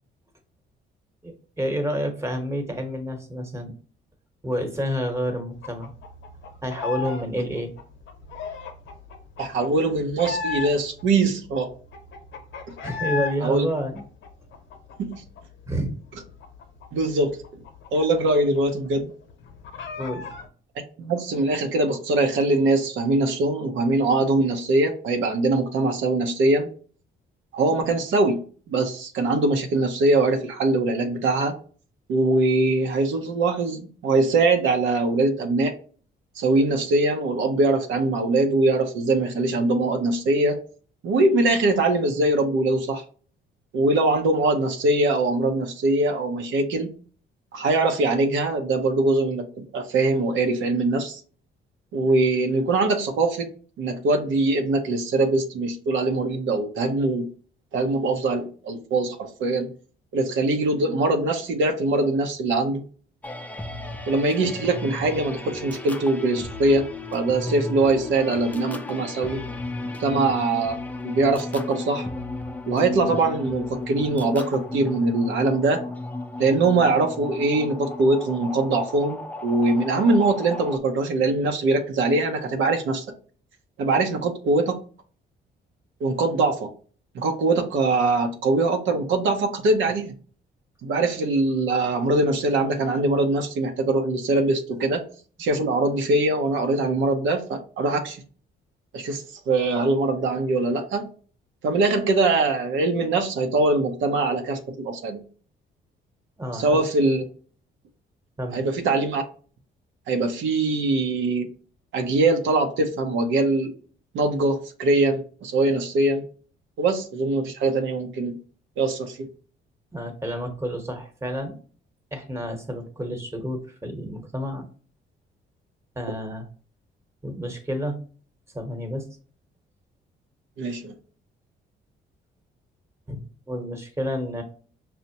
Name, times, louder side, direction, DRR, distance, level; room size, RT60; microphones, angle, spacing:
voice 1, 1.2-3.7 4.4-5.9 6.6-7.7 12.8-14.0 15.7-15.9 20.0-20.3 106.4-106.8 108.4-108.7 119.9-121.5 122.1-124.6 125.9-126.5 127.2-128.0 128.5-129.0 133.1-134.4, equal, 15° right, 5 dB, 1.0 m, -29 dB
sound 1, 5.6-7.2 7.5-11.0 11.4-11.5 11.7-13.3 13.7-15.4 15.7-15.8 16.1-18.6 18.9-19.0 19.3-20.5, left 5 dB, 70° left, 0.8 m, -34 dB
voice 2, 9.4-11.7 12.7-12.8 13.4-13.7 15.0-15.2 16.9-17.4 17.9-19.1 21.0-26.7 27.5-28.4 28.7-31.5 32.1-35.7 36.4-40.6 41.0-43.0 43.7-46.9 47.5-51.2 51.9-53.5 53.8-57.3 57.7-59.7 60.1-62.8 64.1-69.4 70.0-72.1 72.7-75.8 76.4-83.1 83.8-84.8 86.0-86.7 87.1-90.1 90.8-95.0 95.4-98.2 98.9-101.1 101.6-105.2 106.5-107.2 108.5-109.2 110.1-111.5 111.9-113.7 114.1-116.2 116.8-118.4 118.8-119.3 130.6-130.9, right 2 dB, 75° right, 4 dB, 0.7 m, -22 dB
sound 2, 63.2-80.8, left 2 dB, 10° left, 0.5 m, -34 dB
5.4 x 2.0 x 2.8 m, 0.42 s
cardioid pair, 90°, 20 cm